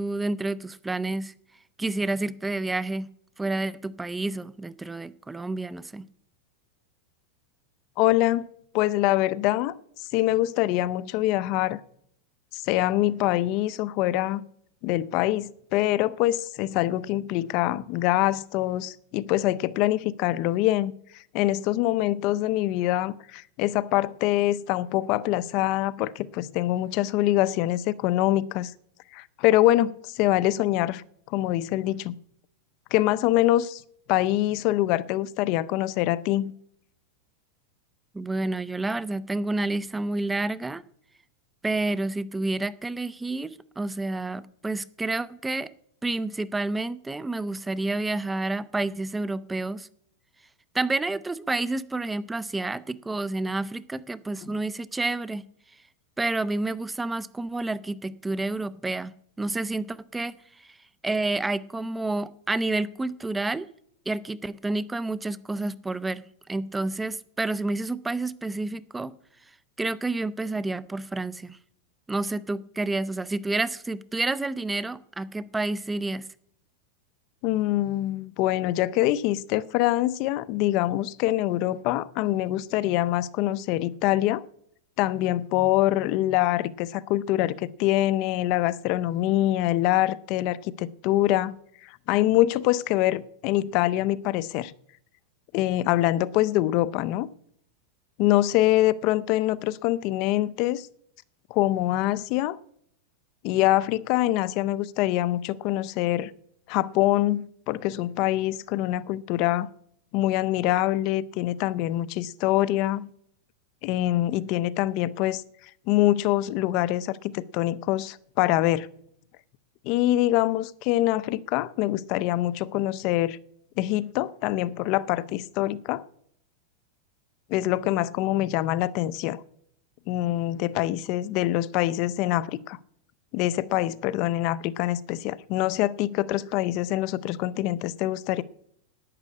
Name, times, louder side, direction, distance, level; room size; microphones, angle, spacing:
voice 1, 0.0-1.3 1.8-3.1 3.4-6.0 38.1-40.8 41.6-45.7 46.0-49.9 50.7-55.4 56.2-60.8 61.0-63.7 64.1-69.1 69.8-71.6 72.1-76.3, right 2 dB, 10° right, 0.5 m, -29 dB
voice 2, 8.0-8.5 8.7-9.8 10.1-11.8 12.5-14.4 14.8-28.7 29.1-32.1 32.9-33.8 34.1-36.5 77.4-84.4 85.0-91.6 91.8-94.7 95.5-97.3 98.2-100.9 101.5-102.6 103.4-106.3 106.7-109.7 110.1-113.1 113.8-115.4 115.9-118.9 119.8-123.4 123.8-126.1 127.5-129.4 130.1-132.8 133.3-138.4, left 15 dB, 45° left, 0.6 m, -24 dB
11.5 x 9.5 x 8.5 m
supercardioid pair, 145°, 0 cm